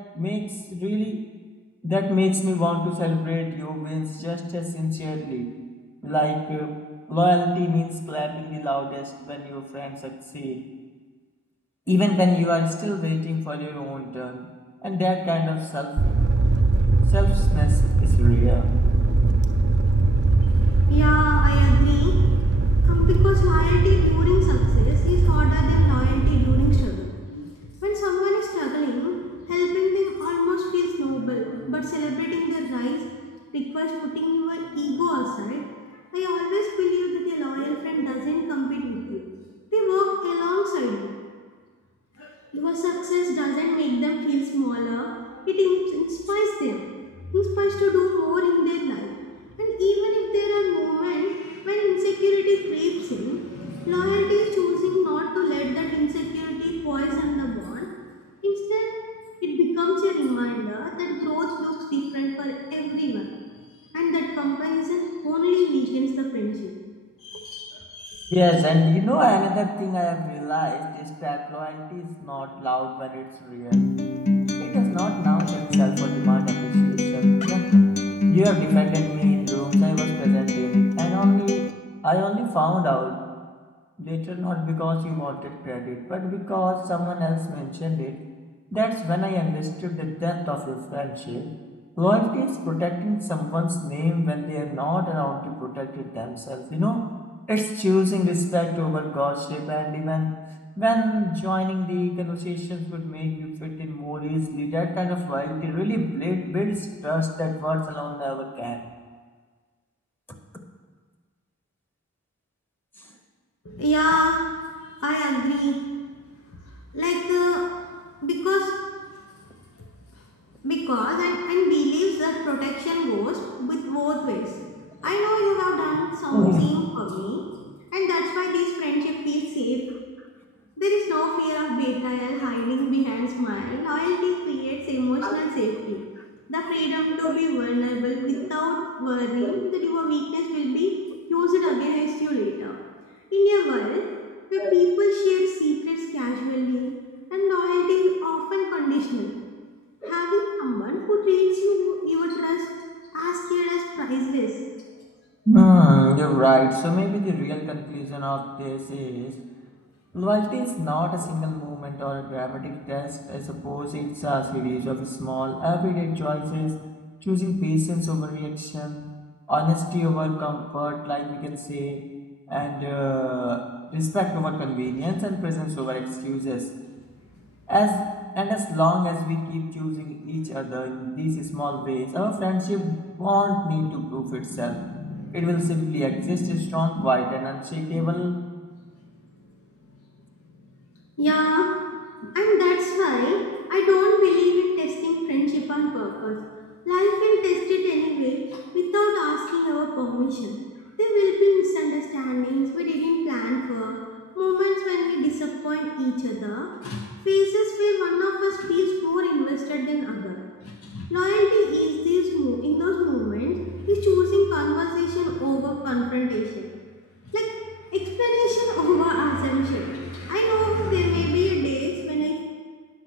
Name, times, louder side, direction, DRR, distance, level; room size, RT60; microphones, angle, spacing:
voice 1, 0.1-1.2 1.8-5.5 6.0-6.8 7.1-10.7 11.9-14.5 14.8-15.9 17.1-18.7 68.3-73.9 74.6-77.6 78.3-81.6 82.0-83.2 84.0-88.2 88.7-91.5 92.0-97.0 97.5-100.3 100.8-108.9 125.9-126.0 126.3-126.7 135.2-135.5 136.2-136.3 137.2-137.4 138.3-138.5 139.4-139.7 141.5-141.6 144.6-144.7 150.0-150.1 155.5-159.4 160.1-166.8 167.3-169.0 169.5-172.0 172.5-173.6 173.9-176.7 177.7-178.1 178.4-184.8 185.3-188.3, left 1 dB, 10° left, 3 dB, 0.8 m, -25 dB
Fire, 16.0-26.8, right 2 dB, 55° right, 0.5 m, -19 dB
voice 2, 20.9-22.2 22.4-27.5 27.8-29.2 29.5-33.0 33.5-35.6 36.1-39.2 39.7-41.1 42.2-46.8 47.3-49.1 49.6-57.9 58.4-58.9 59.4-63.3 63.9-66.7 67.2-68.7 113.7-114.4 115.0-115.8 116.9-117.6 118.2-118.7 120.6-124.6 125.0-127.4 127.9-129.8 130.8-136.0 136.5-140.9 141.3-142.8 143.3-144.1 144.5-146.9 147.3-149.3 150.0-152.6 153.1-154.5 184.3-185.4 186.1-186.6 187.0-187.1 187.9-188.1 191.2-191.7 192.2-193.4 193.7-196.4 196.9-200.6 201.0-204.0 204.4-216.7 217.3-217.5 217.9-222.4, left 2 dB, 85° left, 1 dB, 0.9 m, -24 dB
Acoustic guitar, 73.7-81.7, left 2 dB, 30° left, 0.3 m, -22 dB
10.5 x 6.5 x 6.0 m, 1.6 s
head